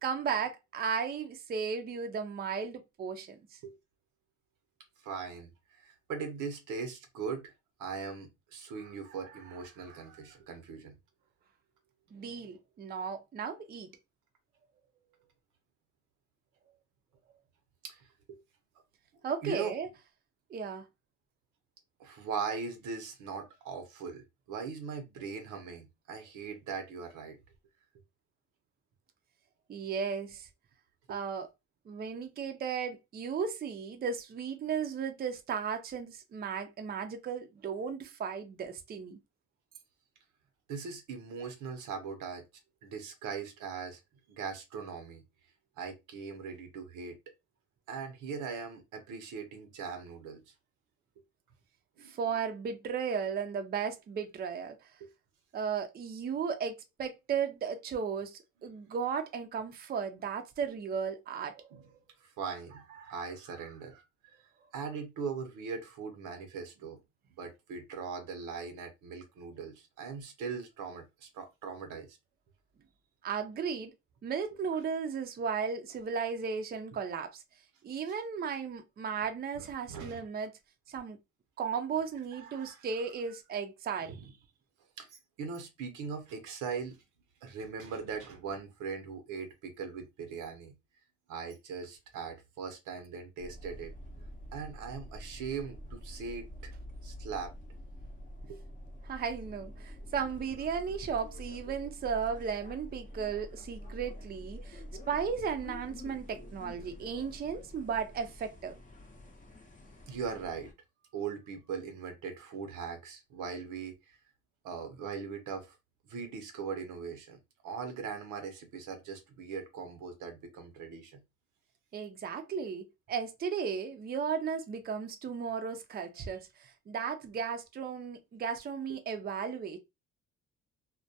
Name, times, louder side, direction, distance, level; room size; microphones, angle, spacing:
voice 1, 0.0-3.6 12.1-13.9 19.2-19.9 20.5-20.8 29.7-30.5 31.1-31.5 31.9-39.2 52.0-54.8 55.5-61.8 73.2-73.9 74.2-77.4 77.8-80.5 80.9-81.2 81.6-84.2 99.0-108.8 121.9-129.8, right 6 dB, 30° right, 0.4 m, -35 dB
voice 2, 5.0-7.5 7.8-10.9 17.8-18.4 19.4-19.7 22.0-27.4 31.1-31.2 40.7-42.4 42.8-44.0 44.3-45.2 45.8-47.2 47.9-50.4 52.0-52.1 55.0-55.1 61.7-61.8 62.2-64.0 64.7-67.0 67.4-72.1 79.6-80.2 82.3-82.9 83.3-83.4 84.1-84.3 85.0-87.0 87.4-90.7 91.3-93.9 94.5-96.7 97.0-97.5 98.5-98.6 110.1-110.7 111.1-114.2 114.6-115.8 116.1-121.2, right 5 dB, 85° right, 0.7 m, -40 dB
sound 1, 93.4-110.7, equal, 25° left, 0.6 m, -47 dB
2.2 x 2.1 x 2.6 m
cardioid pair, 90°, 30 cm